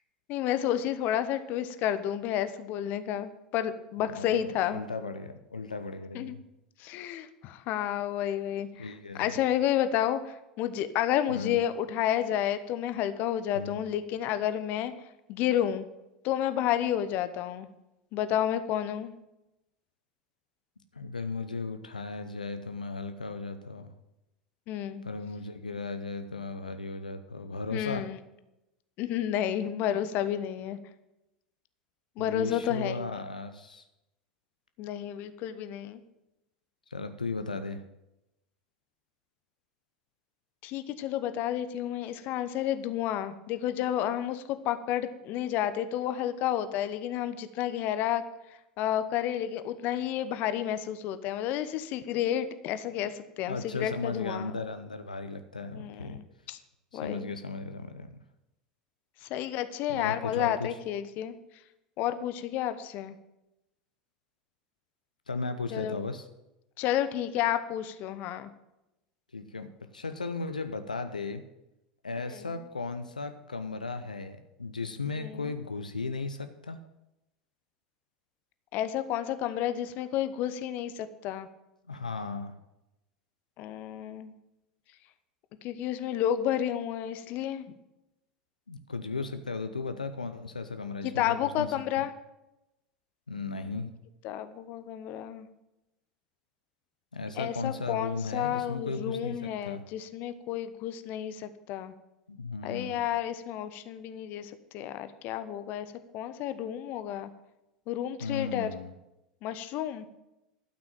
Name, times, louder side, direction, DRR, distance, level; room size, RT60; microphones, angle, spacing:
voice 1, 0.3-4.8 6.1-6.3 6.8-14.9 15.3-15.9 16.2-17.7 18.1-19.1 24.7-25.0 27.7-28.2 29.0-30.8 32.2-33.2 34.8-36.0 40.6-48.2 48.8-54.6 55.7-56.6 56.9-57.3 59.2-61.4 62.0-63.2 65.7-66.0 66.8-68.5 72.3-72.5 75.1-75.5 78.7-81.5 83.6-84.3 85.6-87.7 91.0-92.1 94.2-95.5 97.4-101.9 102.6-105.9 106.1-107.3 107.9-108.7 109.4-110.0, left 11 dB, 45° left, 12 dB, 0.9 m, -31 dB
voice 2, 4.1-6.4 8.8-9.3 11.3-11.6 13.5-13.7 20.9-23.9 25.0-28.1 32.2-33.8 36.9-37.8 53.5-56.2 56.9-58.2 59.9-60.7 65.3-66.3 69.3-71.4 72.0-76.8 81.9-82.5 88.7-91.7 93.3-93.9 97.1-99.8 102.3-103.0 108.2-108.9, left 3 dB, 85° left, 9 dB, 0.7 m, -36 dB
12.5 x 6.1 x 8.9 m, 0.92 s
figure-of-eight pair, 80°, 4 cm